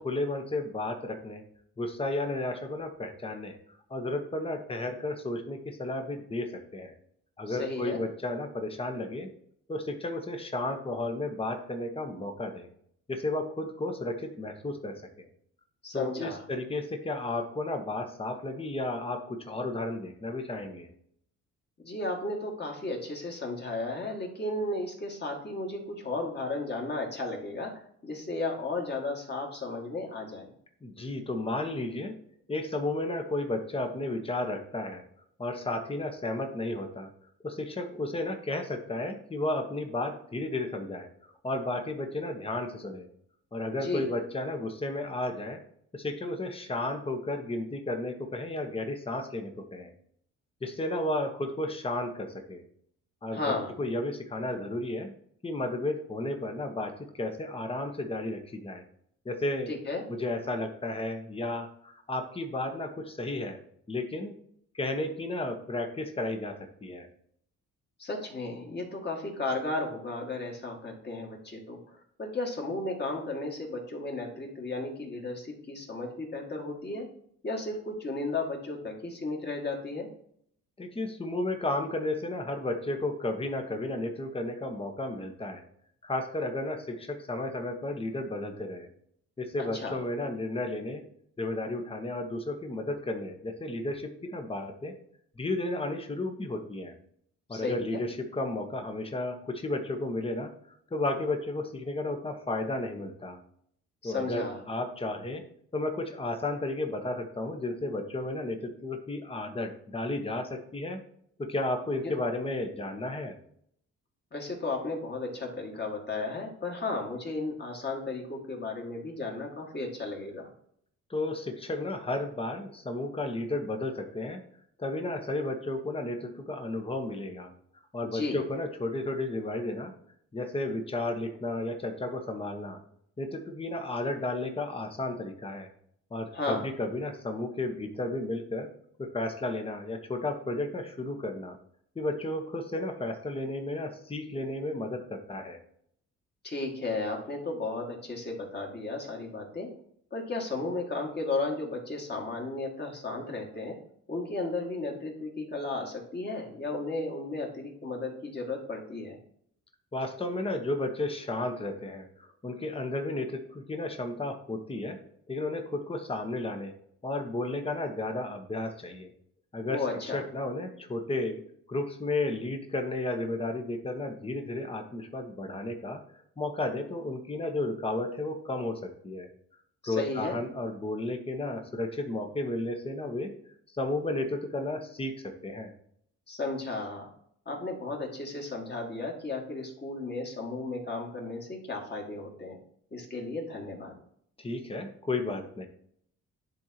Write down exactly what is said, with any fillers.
खुले मन से बात रखने, गुस्सा या निराशा को ना पहचानने और ज़रूरत पर ना ठहर कर सोचने की सलाह भी दे सकते हैं। अगर सही कोई है। बच्चा ना परेशान लगे, तो शिक्षक उसे शांत माहौल में बात करने का मौका दें, जिससे वह खुद को सुरक्षित महसूस कर सके। तो समझा। इस तरीके से क्या आपको ना बात साफ लगी या आप कुछ और उदाहरण देखना भी चाहेंगे? जी, आपने तो काफ़ी अच्छे से समझाया है, लेकिन इसके साथ ही मुझे कुछ और उदाहरण जानना अच्छा लगेगा, जिससे यह और ज़्यादा साफ समझ में आ जाए। जी, तो मान लीजिए एक समूह में ना कोई बच्चा अपने विचार रखता है और साथी ना सहमत नहीं होता, तो शिक्षक उसे ना कह सकता है कि वह अपनी बात धीरे-धीरे समझाए और बाकी बच्चे ना ध्यान से सुने। और अगर कोई जी, बच्चा ना गुस्से में आ जाए, तो शिक्षक उसे शांत होकर गिनती करने को कहें या गहरी सांस लेने को कहें, जिससे ना वह खुद को शांत कर सके। और बच्चे हाँ, को यह भी सिखाना ज़रूरी है कि मतभेद होने पर ना बातचीत कैसे आराम से जारी रखी जाए। जैसे, ठीक है। मुझे ऐसा लगता है, या आपकी बात ना कुछ सही है, लेकिन कहने की ना प्रैक्टिस कराई जा सकती है। सच में, ये तो काफ़ी कारगर होगा अगर ऐसा करते हैं बच्चे तो। पर क्या समूह में काम करने से बच्चों में नेतृत्व यानी कि लीडरशिप की समझ भी बेहतर होती है, या सिर्फ कुछ चुनिंदा बच्चों तक ही सीमित रह जाती है? देखिए, समूह में काम करने से ना हर बच्चे को कभी ना कभी ना नेतृत्व करने का मौका मिलता है, खासकर अगर ना शिक्षक समय समय पर लीडर बदलते रहे। इससे अच्छा, बच्चों में ना निर्णय लेने, जिम्मेदारी उठाने और दूसरों की मदद करने जैसे लीडरशिप की ना बातें धीरे धीरे आनी शुरू भी होती हैं। और अगर सही है। लीडरशिप का मौका हमेशा कुछ ही बच्चों को मिले ना, तो बाकी बच्चों को सीखने का ना उतना फायदा नहीं मिलता। तो अगर समझा। आप चाहें, तो मैं कुछ आसान तरीके बता सकता हूँ जिनसे बच्चों में ना नेतृत्व की आदत डाली जा सकती है। तो क्या आपको ये इनके बारे में जानना है? वैसे तो आपने बहुत अच्छा तरीका बताया है, पर हाँ, मुझे इन आसान तरीकों के बारे में भी जानना काफ़ी अच्छा लगेगा। तो शिक्षक ना हर बार समूह का लीडर बदल सकते हैं, तभी ना सभी बच्चों को ना नेतृत्व का अनुभव मिलेगा। और बच्चों जी, को ना छोटी छोटी जिम्मेदारी देना, जैसे विचार लिखना या चर्चा को संभालना, नेतृत्व की ना आदत डालने का आसान तरीका है। और हाँ, कभी कभी ना समूह के भीतर भी मिलकर कोई फैसला लेना या छोटा प्रोजेक्ट ना शुरू करना भी बच्चों को खुद से ना फैसला लेने में ना सीख लेने में मदद करता है। ठीक है, आपने तो बहुत अच्छे से बता दिया सारी बातें। पर क्या समूह में काम के दौरान जो बच्चे सामान्यतः शांत रहते हैं, उनके अंदर भी नेतृत्व की कला आ सकती है, या उन्हें उनमें अतिरिक्त मदद की ज़रूरत पड़ती है? वास्तव में ना जो बच्चे शांत रहते हैं, उनके अंदर भी नेतृत्व की ना क्षमता होती है, लेकिन उन्हें खुद को सामने लाने और बोलने का ना ज़्यादा अभ्यास चाहिए। अगर ओह अच्छा, शिक्षक ना उन्हें छोटे ग्रुप्स में लीड करने या जिम्मेदारी देकर ना धीरे धीरे आत्मविश्वास बढ़ाने का मौका दे, तो उनकी ना जो रुकावट है वो कम हो सकती है। सही है। प्रोत्साहन और बोलने के ना सुरक्षित मौके मिलने से ना वे समूह में नेतृत्व करना सीख सकते हैं। समझा। आपने बहुत अच्छे से समझा दिया कि आखिर स्कूल में समूह में काम करने से क्या फ़ायदे होते हैं। इसके लिए धन्यवाद। ठीक है, कोई बात नहीं।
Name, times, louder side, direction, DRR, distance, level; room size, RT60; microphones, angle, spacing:
voice 1, 0.0-1.4 1.8-3.6 3.9-6.9 7.4-9.3 9.7-12.7 13.1-15.3 15.9-20.9 30.8-32.1 32.5-35.0 35.4-37.1 37.4-41.1 41.4-43.1 43.5-45.6 45.9-49.9 50.6-52.6 53.2-55.1 55.4-58.8 59.2-59.7 60.1-63.6 63.9-64.3 64.7-67.1 80.8-85.6 86.0-88.9 89.4-91.0 91.4-94.9 95.4-96.9 97.5-100.5 100.9-103.4 104.0-105.4 105.7-111.0 111.4-113.4 121.1-124.4 124.8-127.5 127.9-129.9 130.3-132.8 133.2-135.7 136.1-138.7 139.0-141.6 141.9-145.6 159.9-165.0 165.3-166.7 167.0-169.1 169.5-169.8 170.1-171.4 171.7-176.0 176.4-179.3 179.8-183.3 183.7-185.7 194.4-195.7, left 2 dB, 20° left, 5 dB, 1.1 m, -33 dB
voice 2, 7.5-8.0 15.8-16.4 21.8-27.7 28.0-30.5 43.7-44.1 53.3-53.7 59.7-60.0 68.0-77.1 77.4-80.1 89.6-90.0 97.5-98.0 104.0-104.6 112.0-112.1 114.3-120.5 128.1-128.4 136.3-136.7 146.4-149.7 150.1-153.8 154.1-159.2 169.7-170.2 179.8-180.4 186.3-187.1 187.5-192.6 192.9-194.0, left 2 dB, 35° left, 0 dB, 2.1 m, -34 dB
10.5 x 3.7 x 2.9 m, 0.66 s
cardioid pair, 90°, 30 cm